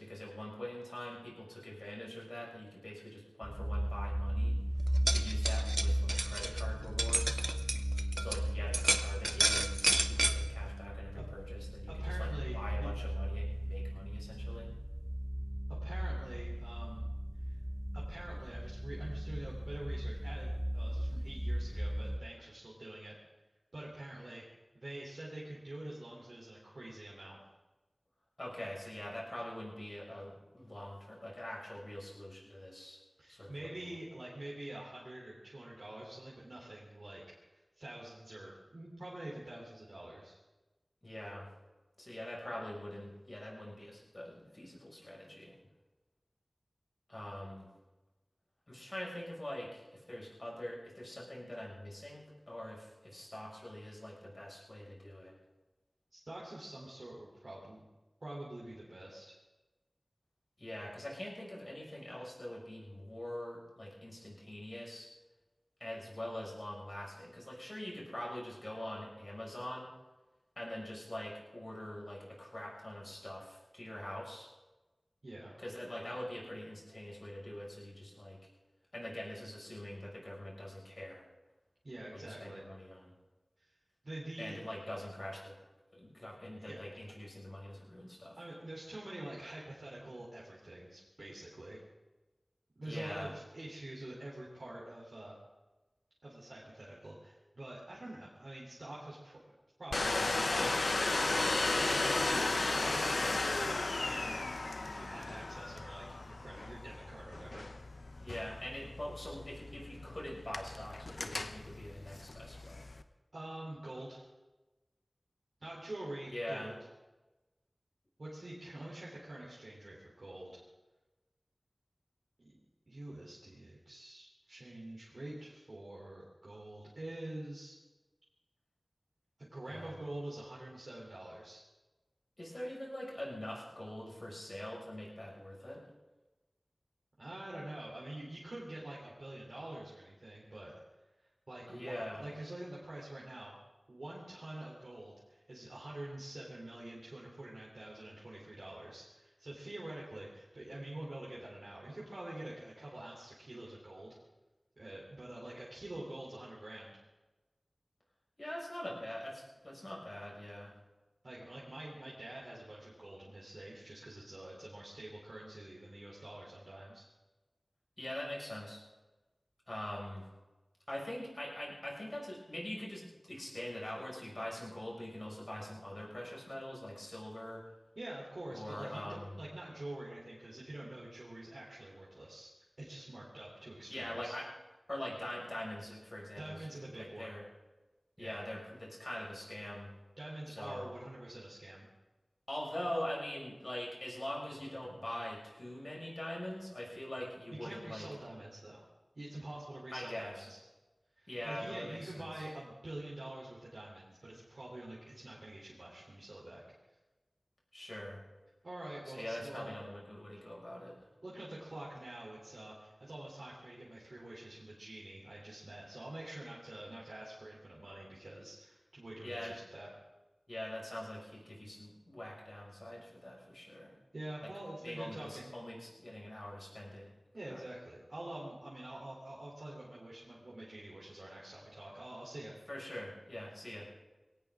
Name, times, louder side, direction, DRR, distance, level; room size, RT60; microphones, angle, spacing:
voice 1, 0.0-4.6 5.1-7.4 8.1-14.7 28.4-33.0 33.3-33.9 41.0-41.5 42.0-45.5 47.1-47.7 48.7-55.3 60.6-65.1 65.8-69.9 70.6-74.5 75.6-78.4 78.9-81.2 82.1-83.1 84.4-85.5 85.9-88.4 92.8-93.3 108.2-112.8 116.3-116.7 129.7-129.9 132.4-135.8 141.7-142.3 158.4-160.7 168.0-168.8 169.7-170.3 170.9-177.6 178.5-179.3 183.9-184.5 184.9-187.4 188.2-189.9 190.5-190.8 192.5-198.1 199.9-200.5 201.3-202.3 207.7-208.2 209.1-210.9 219.2-219.5 220.5-223.9 224.4-224.5 224.8-227.1 227.5-227.6 232.7-233.9, left 1 dB, 45° left, -3 dB, 6.4 m, -44 dB
sound 1, 3.4-22.2, equal, 5° right, 0.7 m, -36 dB
sound 2, 4.9-8.4 8.7-10.4, right 1 dB, 40° right, 1.0 m, -32 dB
voice 2, 11.9-12.9 14.5-14.6 15.8-17.0 17.5-17.6 17.9-23.2 23.7-24.4 24.7-27.4 33.2-37.2 37.5-40.4 56.1-57.8 58.2-59.4 75.2-75.6 81.8-82.6 83.6-83.7 84.0-84.5 86.6-86.8 88.4-91.8 92.8-95.4 96.2-99.4 99.8-104.4 104.8-107.6 113.3-114.2 115.6-116.8 118.2-120.6 122.4-122.6 122.9-127.8 129.4-131.6 137.2-140.7 141.5-143.5 143.9-154.2 154.8-157.0 161.2-167.0 178.0-179.1 179.4-182.5 182.8-184.4 186.4-187.4 188.2-188.4 190.2-191.9 197.6-198.8 199.2-200.6 201.2-206.6 208.6-209.7 211.2-219.9 224.1-225.5 227.3-232.5, right 1 dB, 70° right, -6 dB, 3.6 m, -46 dB
Domestic sounds home sounds, 99.9-113.0, left 2 dB, 80° left, 0.9 m, -35 dB
21.5 x 17.5 x 3.8 m, 1.1 s
wide cardioid pair, 55°, 0 cm